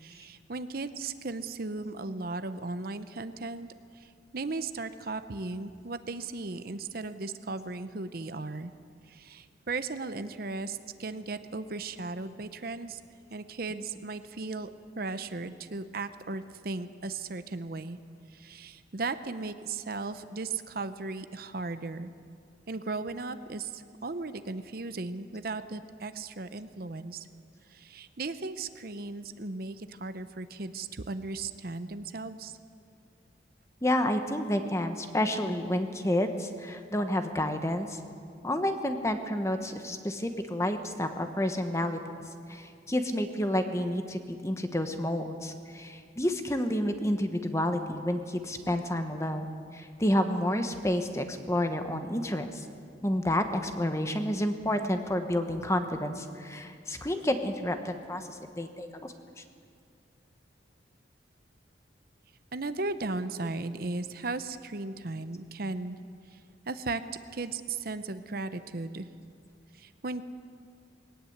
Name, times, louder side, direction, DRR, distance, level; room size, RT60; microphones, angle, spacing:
voice 1, 0.0-3.7 3.9-8.7 9.1-13.0 13.3-14.7 15.0-18.0 18.3-22.1 22.7-27.3 27.7-32.6 62.5-66.0 66.3-66.4 66.7-67.0 67.3-69.1 69.7-70.2, right 3 dB, 55° right, 11 dB, 0.7 m, -36 dB
voice 2, 33.8-38.0 38.4-42.0 42.5-49.5 49.7-52.6 53.0-59.1, left 1 dB, 15° left, 7 dB, 1.2 m, -30 dB
20.5 x 18.5 x 8.0 m, 2.3 s
head